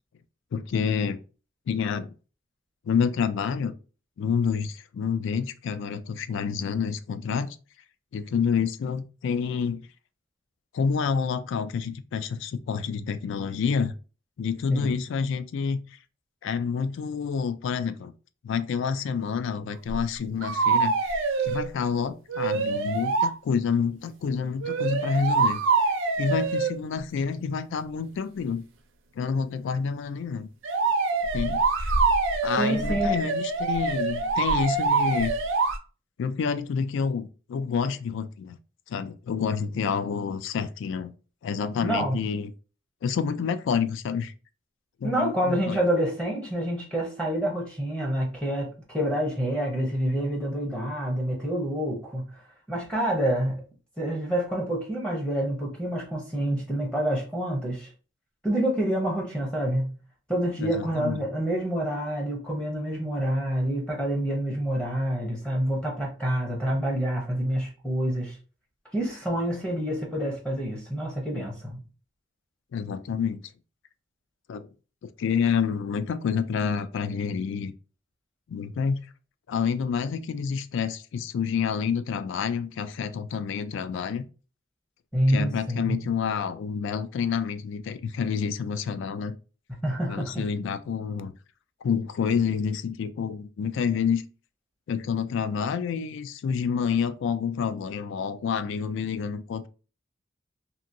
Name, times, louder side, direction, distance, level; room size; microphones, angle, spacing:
voice 1, 0.5-1.2 1.7-2.1 2.9-3.7 4.2-7.5 8.1-9.8 10.7-13.9 14.4-15.8 16.4-18.1 18.4-25.6 26.2-28.6 29.2-30.5 31.3-31.6 32.4-35.3 36.2-38.6 38.9-41.1 41.4-42.5 43.0-44.3 45.0-45.8 60.6-61.2 72.7-73.4 74.5-74.7 75.2-77.7 78.5-79.0 79.5-84.2 85.3-89.4 90.1-91.3 91.8-94.2 94.9-99.7, left 6 dB, 65° left, 0.3 m, -28 dB
sound 1, 19.9-20.0 20.4-21.7 22.3-23.3 24.6-26.7 30.6-35.8, right 4 dB, 70° right, 0.5 m, -25 dB
voice 2, 32.6-33.2 41.8-42.2 45.0-52.4 52.7-53.6 54.0-57.9 58.4-59.9 60.3-68.4 68.9-71.8 85.1-86.0 89.8-90.5, right 1 dB, 5° left, 0.7 m, -27 dB
2.8 x 2.5 x 2.5 m
head